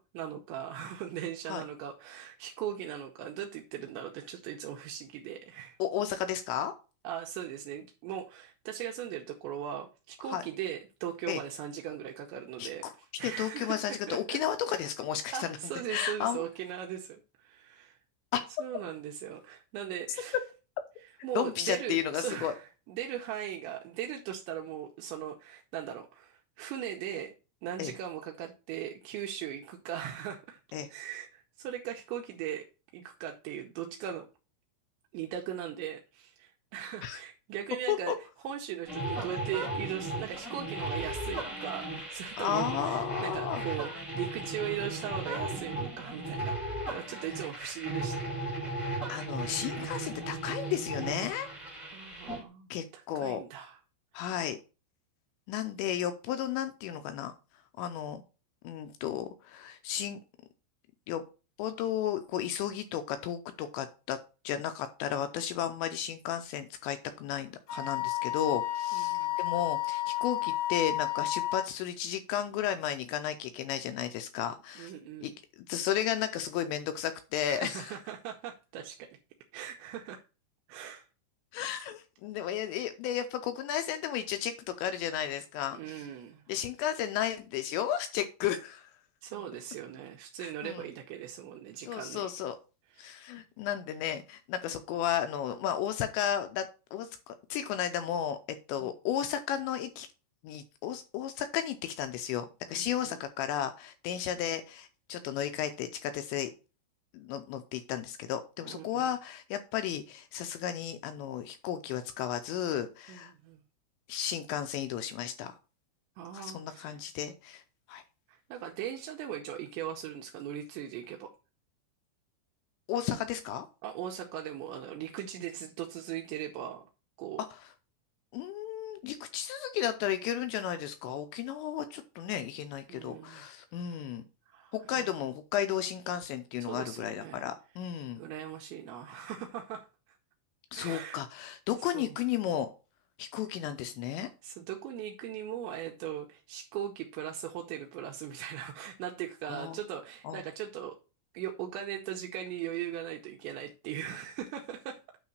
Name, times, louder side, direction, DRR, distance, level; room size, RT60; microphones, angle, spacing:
voice 1, 0.0-5.8 7.0-12.8 13.2-13.8 14.1-14.4 14.7-14.9 15.3-18.0 18.6-20.4 21.2-27.3 27.6-30.6 30.9-32.6 32.9-34.3 35.1-38.1 38.4-46.5 46.9-48.2 51.9-53.8 54.2-54.3 68.9-69.4 74.8-75.3 77.5-79.1 79.5-80.2 80.7-81.1 85.7-86.4 89.2-92.3 93.0-93.3 98.8-98.9 102.7-103.2 108.6-109.1 113.1-113.6 116.2-117.0 118.3-121.3 123.8-126.9 127.2-127.4 132.9-133.5 133.7-134.0 134.5-135.1 136.7-137.4 138.2-140.2 140.7-141.2 141.9-142.1 144.4-151.0 151.3-155.0, right 10 dB, 80° right, 2 dB, 2.8 m, -39 dB
voice 2, 5.8-6.7 10.3-10.4 11.3-11.4 12.6-12.9 13.2-15.6 15.9-16.4 18.3-18.4 21.4-22.5 27.8-27.9 30.7-30.9 37.0-37.2 37.9-38.2 42.4-43.6 49.1-51.5 52.7-53.4 54.1-54.6 55.5-57.3 57.8-58.2 58.6-60.2 61.1-61.2 61.6-64.2 64.4-74.9 75.2-78.0 81.5-86.1 86.5-88.9 90.4-90.8 91.8-92.6 93.0-98.4 98.7-100.1 100.4-106.5 107.1-113.3 114.1-115.6 116.3-117.6 117.9-118.0 122.9-123.7 127.5-127.6 128.3-134.2 134.7-138.2 140.7-142.7 143.2-144.3 149.5-149.8 150.2-150.4, left 10 dB, 85° left, 9 dB, 2.6 m, -33 dB
sound 1, 38.9-52.4, right 2 dB, ahead, 0.8 m, -36 dB
Wind instrument woodwind instrument, 67.7-71.7, left 16 dB, 65° left, 1.9 m, -31 dB
9.3 x 3.1 x 6.5 m, 0.33 s
omnidirectional pair, 5.7 m